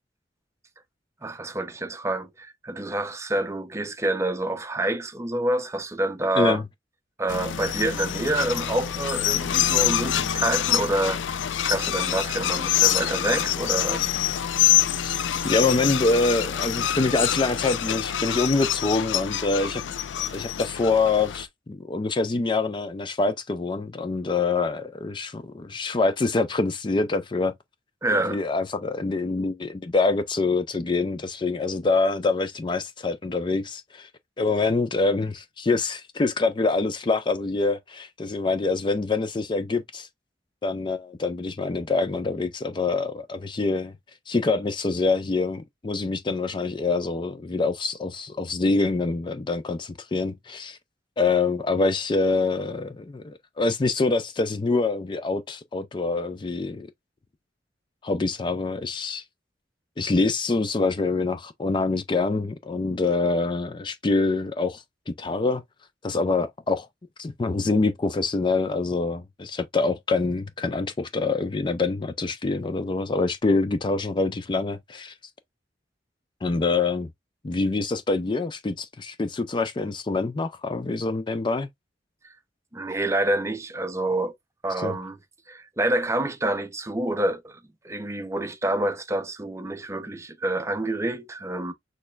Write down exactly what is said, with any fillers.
Ach, was wollte ich jetzt fragen? Ja, du sagst ja, du gehst gerne so auf Hikes und so was. Hast du denn da, Ja. äh, bei dir in der Nähe, ähm, auch, äh, irgendwie so Möglichkeiten oder fährst du dann dafür immer 'n bisschen weiter weg oder Ja, im Moment, äh, also für nicht allzu lange Zeit bin ich bin ich umgezogen und, äh, ich habe ich habe davor ungefähr sieben Jahre in der in der Schweiz gewohnt und, äh, Sch Schweiz ist ja prädestiniert dafür, Ja. irgendwie einfach in die in die in die Berge zu zu gehen. Deswegen also da da war ich die meiste Zeit unterwegs. Im Moment, ähm, hier ist hier ist grad wieder alles flach, also hier deswegen meinte ich, also wenn wenn es sich ergibt, dann, äh dann bin ich mal in den Bergen unterwegs, aber aber hier hier grad nicht so sehr. Hier muss ich mich dann wahrscheinlich eher so wieder aufs aufs aufs Segeln dann dann dann konzentrieren. Ähm, aber ich, äh aber es ist nicht so, dass dass ich nur irgendwie Out Outdoor irgendwie Hobbys habe. Ich ich lese so zum Beispiel irgendwie noch unheimlich gern und, äh, spiele auch Gitarre, das aber auch semi-professionell. Also, ich habe da auch keinen keinen Anspruch, da irgendwie in 'ner Band mal zu spielen oder so was, aber ich spiele Gitarre schon relativ lange. Und, ähm, wie wie ist das bei dir? Spielst spielst du zum Beispiel 'n Instrument noch irgendwie so nebenbei? Ne, leider nicht. Also, So. ähm, leider kam ich da nie zu oder irgendwie wurde ich damals dazu nicht wirklich, äh, angeregt. Ähm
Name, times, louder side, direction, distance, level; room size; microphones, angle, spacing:
voice 1, 1.2-6.6 7.2-14.0 28.0-28.4 82.7-84.3 84.6-85.2 85.5-87.6 87.8-91.7, right 1 dB, 15° right, 0.6 m, -27 dB
sound 1, 7.3-21.5, left 11 dB, 90° left, 0.4 m, -26 dB
voice 2, 15.4-19.8 20.3-27.5 28.1-34.1 34.4-40.1 40.6-43.9 44.3-50.8 51.2-56.9 58.0-59.2 60.0-64.8 65.2-65.6 66.0-66.9 67.2-75.1 76.4-77.1 77.4-81.7 84.8-84.9, left 3 dB, 25° left, 0.4 m, -25 dB
6.3 x 3.3 x 2.3 m
head